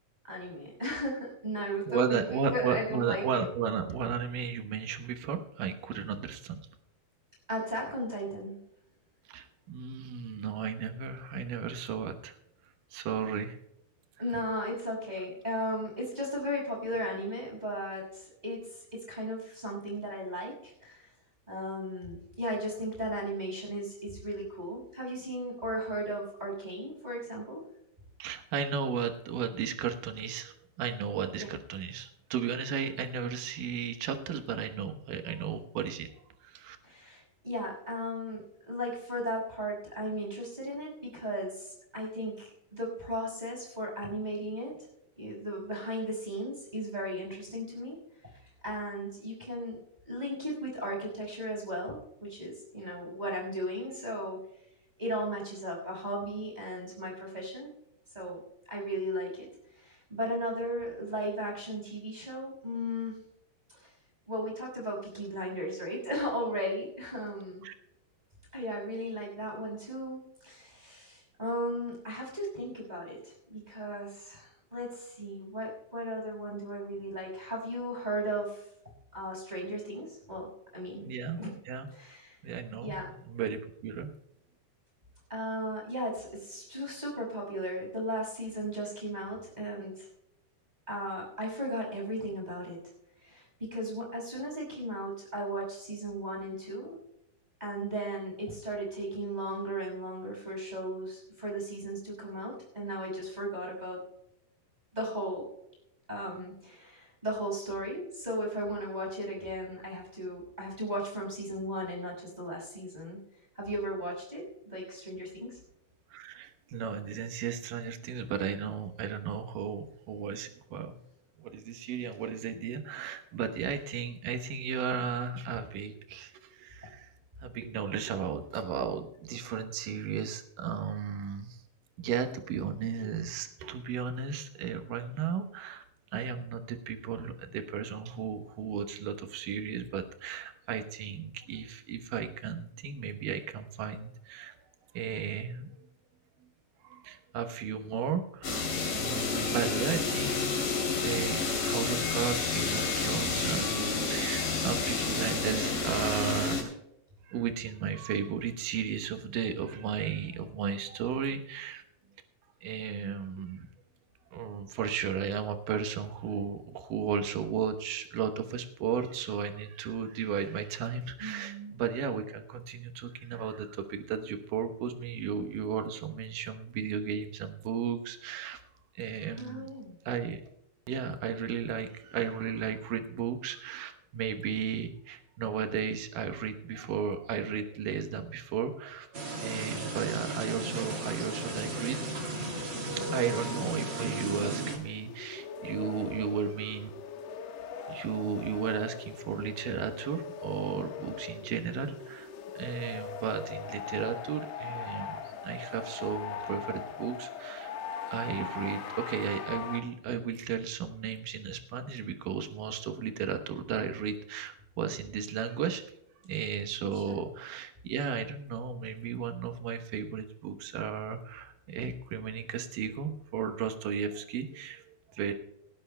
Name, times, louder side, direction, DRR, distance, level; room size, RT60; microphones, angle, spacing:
voice 1, 0.2-3.5 7.5-8.6 14.2-21.1 21.5-27.6 31.4-31.5 36.8-44.8 45.2-49.8 50.1-54.4 55.0-57.7 58.1-58.4 58.7-63.2 63.7-63.9 64.3-67.6 68.5-78.7 79.1-81.1 81.4-81.5 81.9-82.4 82.8-83.1 85.3-90.1 90.9-92.9 93.2-97.1 97.6-104.0 104.9-105.5 106.1-113.2 113.5-115.6 171.2-171.8 179.4-180.0 216.9-217.2, equal, 10° right, -2 dB, 5.8 m, -36 dB
voice 2, 1.9-6.6 9.3-12.4 12.9-13.6 28.2-36.1 36.4-36.8 67.6-67.7 81.0-81.9 82.4-84.1 116.1-121.0 121.4-127.1 127.4-131.6 132.0-135.8 136.1-144.5 144.9-145.7 146.8-148.7 149.0-156.6 157.3-161.8 162.6-163.7 164.3-178.6 179.0-179.7 180.1-180.4 180.9-189.1 189.4-192.0 193.0-196.9 197.9-202.3 202.5-207.7 208.1-215.8 216.2-225.3, right 7 dB, 70° right, 7 dB, 2.3 m, -34 dB
sound 1, 148.4-156.6, left 4 dB, 55° left, 4.4 m, -30 dB
sound 2, 189.1-194.8, right 2 dB, 40° right, 1.7 m, -35 dB
sound 3, 190.9-209.8, left 7 dB, 85° left, 3.5 m, -41 dB
19.5 x 16.0 x 2.2 m, 0.80 s
omnidirectional pair, 4.7 m